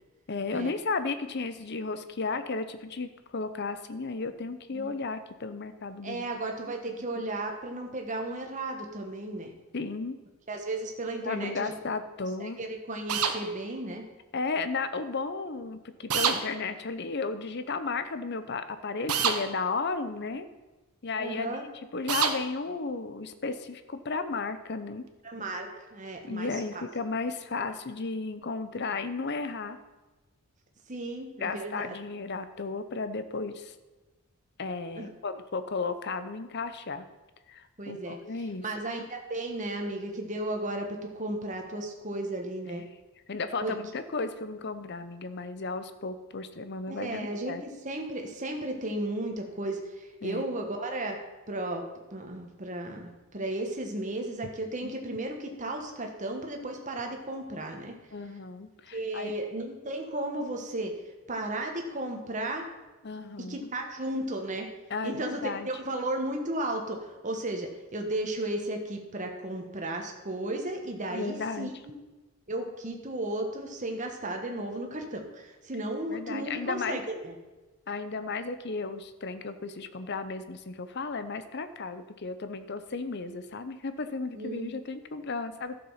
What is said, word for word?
É, eu nem É, sabia que tinha esse de rosquear, que era tipo de colocar assim, aí eu tenho que olhar aqui pelo Mercado é, Livre. agora tu vai ter que olhar para não pegar um errado também, né? Sim, Porque às vezes pela pra não internet a gente gastar à consegue toa. reconhecer bem, né? É, na- o bom, porque pela internet ali, eu digito a marca do meu pa- aparelho, que ele é da Orum, né? E aí ali, Aham. tipo, já vem o específico pra marca, né? A marca, é E mais aí fica fácil. mais fácil de encontrar e não errar, Sim, é gastar verdade. dinheiro à toa pra depois, é, quando for colocar, não encaixar. O Pois bom é. é isso. Mas ainda bem, né, amiga, que deu agora para tu comprar tuas coisas ali, né? Ainda falta muita Porque coisa pra me comprar, amiga, mas é aos poucos, por semana, vai é, dando a gente certo. sempre, sempre tem muita coisa. Eu É, agora para para esses meses aqui eu tenho que primeiro quitar os cartão para depois parar de comprar, né? aham. Aí, Porque não tem como você parar de comprar e aham. quitar junto, né? Ah, é Então você tem que ter um verdade. valor muito alto. Ou seja, eu deixo esse aqui para comprar as coisas e É daí sim verdade. eu quito o outro sem gastar de novo no cartão. É Senão tu verdade. não Ainda mais, consegue, né? ainda mais aqui, os trem que eu preciso comprar mesmo assim que eu falo, é mais pra casa, porque eu também tô sem mesa, sabe? Pra semana que vem eu já Hum. tenho que comprar, sabe?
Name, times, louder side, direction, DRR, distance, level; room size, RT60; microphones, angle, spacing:
voice 1, 0.3-6.2 7.2-7.3 9.7-10.2 11.2-12.6 14.3-20.5 21.0-21.6 21.9-25.0 26.2-29.8 31.4-33.7 34.6-37.1 37.5-38.6 42.7-42.9 43.3-47.6 50.2-50.4 54.8-55.0 58.1-59.4 63.0-63.7 64.9-65.7 71.1-71.7 76.1-77.0 77.9-85.8, left 4 dB, 50° left, 11 dB, 0.7 m, -34 dB
voice 2, 6.0-9.5 10.5-11.7 12.4-14.0 21.2-21.7 25.2-26.8 30.9-31.9 34.9-35.1 37.8-38.2 38.6-42.8 43.6-43.8 46.9-51.2 51.5-51.8 52.1-57.9 58.9-60.9 61.3-62.7 63.5-64.7 65.0-71.9 72.5-77.4 84.3-84.7, right 1 dB, 35° right, 3 dB, 1.4 m, -34 dB
sound 1, 13.1-13.4 16.1-16.4 19.1-19.4 22.1-22.4, right 7 dB, 85° right, 1.0 m, -25 dB
12.0 x 7.0 x 5.7 m, 1.2 s
head